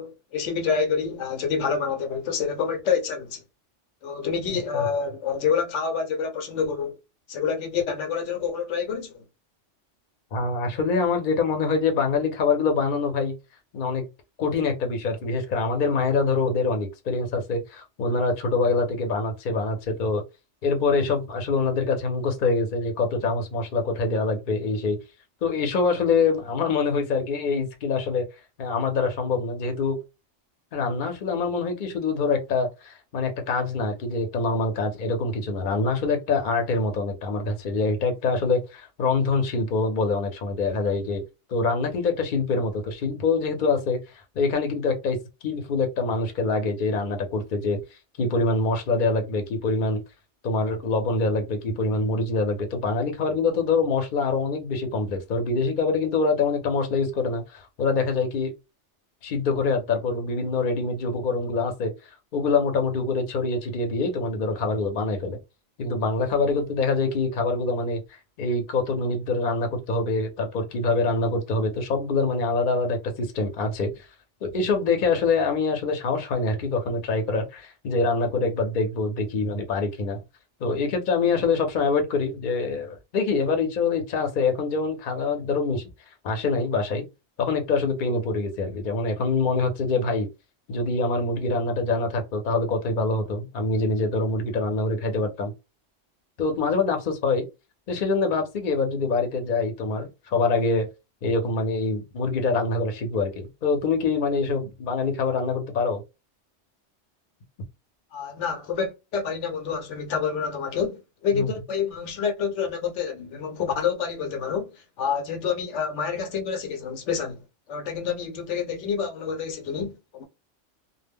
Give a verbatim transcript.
Recipe try করি, যদি ভালো বানাতে পারি। তো সেরকম একটা ইচ্ছা রয়েছে। তো তুমি কি যেগুলো খাও বা যেগুলো পছন্দ করো সেগুলোকে কি রান্না করার জন্য কখনো ট্রাই করেছো? আহ, আসলে আমার যেটা মনে হয় যে বাঙালি খাবারগুলো বানানো ভাই মানে অনেক কঠিন একটা বিষয় আর কি। বিশেষ করে আমাদের মায়েরা ধরো ওদের অনেক এক্সপিরিয়েন্স আছে, ওনারা ছোটবেলা থেকে বানাচ্ছে বানাচ্ছে তো এরপর এসব আসলে ওনাদের কাছে মুখস্থ হয়ে গেছে যে কত চামচ মশলা কোথায় দেওয়া লাগবে এই সেই। তো এসব আসলে আমার মনে হয়েছে আর কি এই স্কিল আসলে আহ, আমার দ্বারা সম্ভব না, যেহেতু রান্না আসলে আমার মনে হয় কি শুধু ধরো একটা মানে একটা কাজ না কি, যে একটা নর্মাল কাজ এরকম কিছু না। রান্না আসলে একটা আর্টের মতো অনেকটা আমার কাছে, যে এটা একটা আসলে রন্ধন শিল্প বলে অনেক সময় দেখা যায় যে। তো রান্না কিন্তু একটা শিল্পের মতো, তো শিল্প যেহেতু আছে তো এখানে কিন্তু একটা স্কিলফুল একটা মানুষকে লাগে যে রান্নাটা করতে, যে কি পরিমাণ মশলা দেওয়া লাগবে, কি পরিমাণ তোমার লবণ দেওয়া লাগবে, কি পরিমাণ মরিচ দেওয়া লাগবে। তো বাঙালি খাবারগুলো তো ধরো মশলা আরো অনেক বেশি কমপ্লেক্স। ধরো বিদেশি খাবারে কিন্তু ওরা তেমন একটা মশলা ইউজ করে না। ওরা দেখা যায় কি সিদ্ধ করে আর তারপর বিভিন্ন রেডিমেড যে উপকরণ গুলো আছে ওগুলা মোটামুটি উপরে ছড়িয়ে ছিটিয়ে দিয়েই তোমাদের ধরো খাবারগুলো বানায় ফেলে। কিন্তু বাংলা খাবারে কিন্তু দেখা যায় কি খাবারগুলো মানে এই কত মিনিট ধরে রান্না করতে হবে, তারপর কিভাবে রান্না করতে হবে, তো সবগুলোর মানে আলাদা আলাদা একটা সিস্টেম আছে। তো এসব দেখে আসলে আমি আসলে সাহস হয় না আর কি কখনো ট্রাই করার, যে রান্না করে একবার দেখবো দেখি মানে পারি কিনা। তো এই ক্ষেত্রে আমি আসলে সবসময় অ্যাভয়েড করি যে দেখি এবার ইচ্ছা হলে ইচ্ছা আছে। এখন যেমন খাওয়া ধরো মিশ- আসে নাই বাসায়, তখন একটু আসলে পেইনে পড়ে গেছে আর কি। যেমন এখন মনে হচ্ছে যে ভাই যদি আমার মুরগি রান্নাটা জানা থাকতো তাহলে কতই ভালো হতো, আমি নিজে নিজে ধরো মুরগিটা রান্না করে খাইতে পারতাম। তো মাঝে মাঝে আফসোস হয়। তো সেজন্য ভাবছি কি এবার যদি বাড়িতে যাই তোমার সবার আগে এরকম মানে এই মুরগিটা রান্না করা শিখবো আর কি। তো তুমি কি মানে এইসব বাঙালি খাবার রান্না করতে পারো? আহ না, খুব একটা পারি না বন্ধু, আসলে মিথ্যা বলবো না তোমাকে। তবে হুম। কিন্তু ওই মাংসটা একটু একটু রান্না করতে জানি এবং খুব ভালো পারি বলতে পারো। আহ যেহেতু আমি আহ, মায়ের কাছ থেকে করে শিখেছিলাম স্পেশালি, ওটা কিন্তু আমি ইউটিউব থেকে দেখিনি বা অন্য কোথাও থেকে শিখিনি।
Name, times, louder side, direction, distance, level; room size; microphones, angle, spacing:
voice 1, 0.0-3.4 4.0-7.0 7.3-9.2 108.1-120.2, left 6 dB, 80° left, 0.9 m, -28 dB
voice 2, 10.3-13.3 13.7-14.1 14.4-20.2 20.6-25.0 25.4-28.2 28.6-30.0 30.7-41.2 41.5-44.0 44.4-45.2 45.4-47.8 48.2-50.0 50.4-58.5 59.2-61.9 62.3-65.4 65.8-74.1 74.4-80.2 80.6-85.8 86.2-87.0 87.4-90.3 90.7-95.5 96.4-97.4 97.9-100.9 101.2-106.0 111.3-111.5, left 3 dB, 50° left, 0.7 m, -25 dB
2.1 x 2.1 x 3.4 m
omnidirectional pair, 1.2 m